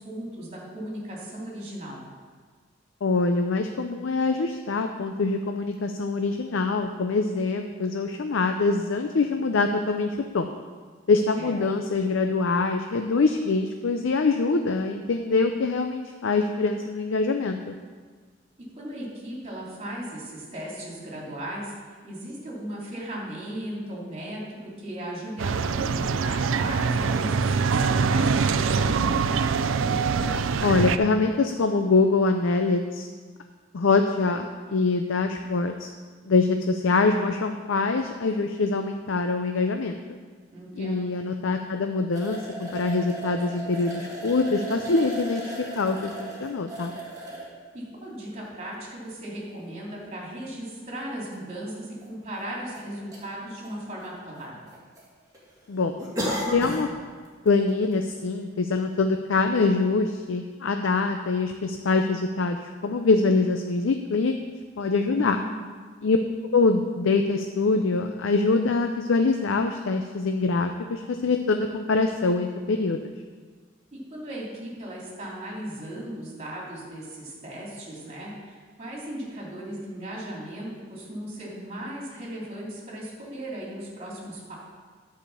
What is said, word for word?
assuntos da comunicação original? Olha, o mais comum é ajustar pontos de comunicação original, como exemplos ou chamadas, antes de mudar totalmente o tom. Testar É, mudanças graduais reduz riscos e ajuda a entender o que realmente faz diferença no engajamento. e quando a equipe ela faz esses testes graduais, existe alguma ferramenta ou método que ajude a acompanhar as mudanças sucessivas? Olha, ferramentas como Google Analytics, Hotjar e dashboards das redes sociais mostram quais ajustes aumentaram o engajamento. E Entendo. anotar cada mudança e comparar resultados em períodos curtos facilita identificar o que funcionou, tá? E qual dica prática você recomenda para registrar as mudanças e comparar os resultados de uma forma clara? Bom, criar uma planilha simples, anotando cada ajuste, a data e os principais resultados, como visualizações e cliques, pode ajudar. E o Google Data Studio ajuda a visualizar os testes em gráficos, facilitando a comparação entre períodos. E quando a equipe ela está analisando os dados desses testes, né, quais indicadores de engajamento costumam ser mais relevantes para escolher aí os próximos passos?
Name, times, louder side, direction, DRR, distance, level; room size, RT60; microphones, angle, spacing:
voice 1, 0.0-2.0 11.4-11.6 18.6-21.7 22.0-28.9 40.5-41.1 47.7-54.6 65.1-65.6 73.9-84.6, right 1 dB, 35° right, -4 dB, 2.8 m, -37 dB
voice 2, 3.0-10.5 11.1-17.8 30.6-33.1 33.7-35.9 36.2-40.2 40.8-46.9 55.7-56.0 56.5-56.9 57.4-64.3 64.8-65.4 66.0-66.2 66.4-73.0, left 3 dB, 75° left, 6 dB, 0.5 m, -24 dB
sound 1, 25.4-31.0, right 5 dB, 85° right, 0.4 m, -24 dB
sound 2, 42.1-47.5 48.2-48.3 49.9-50.0 50.3-50.4 51.3-51.4 51.7-51.8 52.4-52.8 53.1-53.3 53.6-54.4 54.7-55.0 55.3-55.4 56.0-56.9 57.2-57.5 57.9-58.0, equal, 20° right, 2.3 m, -34 dB
9.9 x 5.1 x 6.9 m, 1.5 s
head